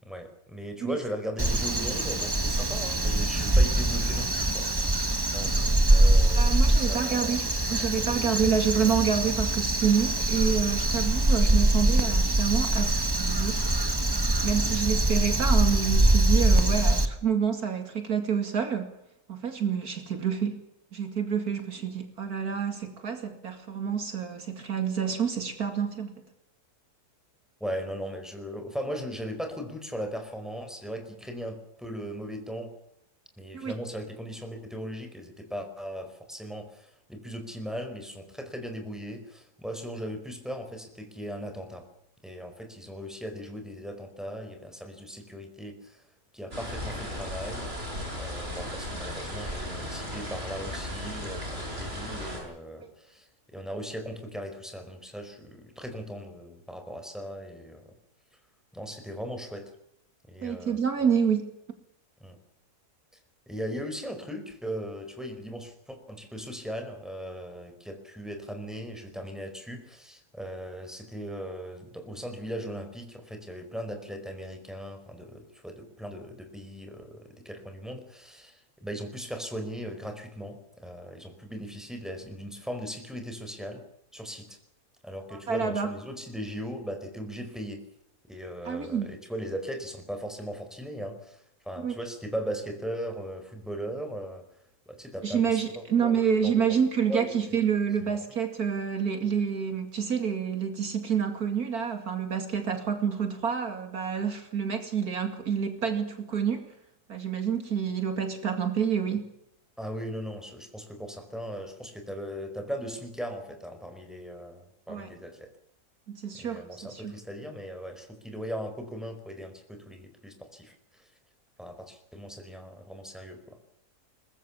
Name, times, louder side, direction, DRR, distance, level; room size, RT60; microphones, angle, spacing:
voice 1, 0.0-4.7 5.3-8.9 27.6-32.7 33.4-41.9 42.2-46.0 46.3-47.7 48.1-57.9 58.7-59.7 60.3-61.1 62.2-62.4 63.5-83.8 84.1-84.6 85.0-87.8 88.3-94.4 94.9-96.8 97.1-97.6 98.0-98.2 109.8-115.5 116.4-121.1 121.6-123.6, equal, ahead, 6 dB, 4.5 m, -38 dB
Crow, 1.4-17.1, right 1 dB, 15° right, 1.3 m, -23 dB
voice 2, 6.3-13.7 14.4-18.9 19.3-20.6 20.9-26.2 33.5-33.7 52.8-52.9 60.4-61.5 85.3-85.9 88.6-89.1 91.8-92.0 95.2-106.6 107.1-109.2 114.9-115.1 116.1-117.1, right 7 dB, 70° right, 7 dB, 2.8 m, -28 dB
sound 1, 46.5-52.4, equal, 40° right, 8.0 m, -36 dB
22.5 x 20.5 x 7.3 m, 0.77 s
omnidirectional pair, 1.6 m